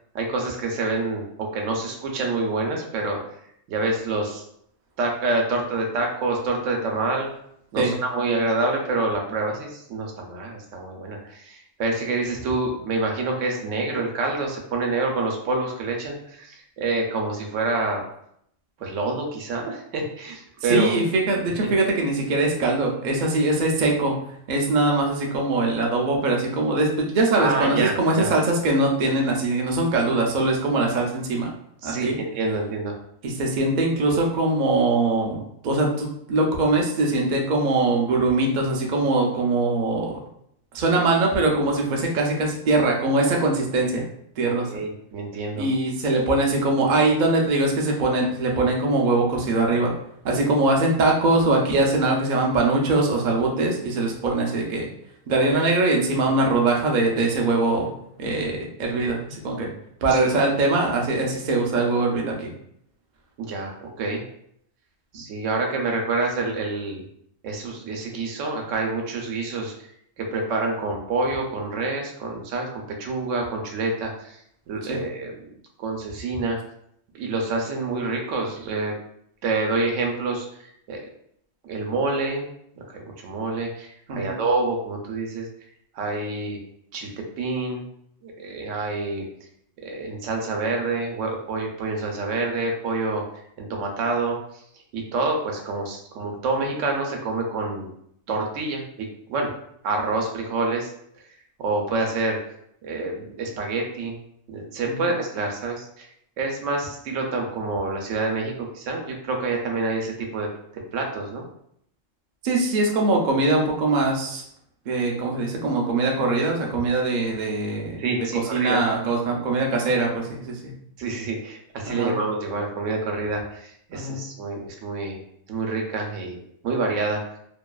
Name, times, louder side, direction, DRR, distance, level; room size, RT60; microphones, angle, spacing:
voice 1, 0.1-3.2 3.7-4.4 5.0-7.3 7.7-18.1 18.8-20.9 27.4-28.6 31.8-32.9 44.7-45.7 60.1-60.5 63.4-64.2 65.1-67.1 67.4-69.7 70.2-74.4 74.7-75.5 75.8-76.6 77.2-78.9 79.4-80.5 80.9-81.0 81.6-82.5 82.9-85.5 85.9-86.6 86.9-87.8 88.2-89.3 89.8-93.2 93.6-94.4 94.9-97.9 98.3-99.5 99.8-101.2 101.6-102.4 102.8-104.2 104.5-106.1 106.4-110.5 110.9-111.4 118.0-118.8 121.0-125.2 125.5-126.4 126.6-127.2, right 3 dB, 80° right, 1 dB, 0.9 m, -27 dB
voice 2, 20.7-24.1 24.5-31.5 31.8-32.2 33.2-40.2 40.7-44.0 44.4-44.7 45.6-49.9 50.2-54.9 55.3-57.9 58.2-59.7 60.0-62.5 74.9-75.0 84.1-84.3 104.8-105.0 112.4-114.4 114.9-118.0 118.3-120.7 121.9-122.1 123.9-124.2, right 2 dB, 60° right, 0 dB, 0.5 m, -22 dB
2.7 x 2.2 x 2.3 m, 0.70 s
omnidirectional pair, 1.3 m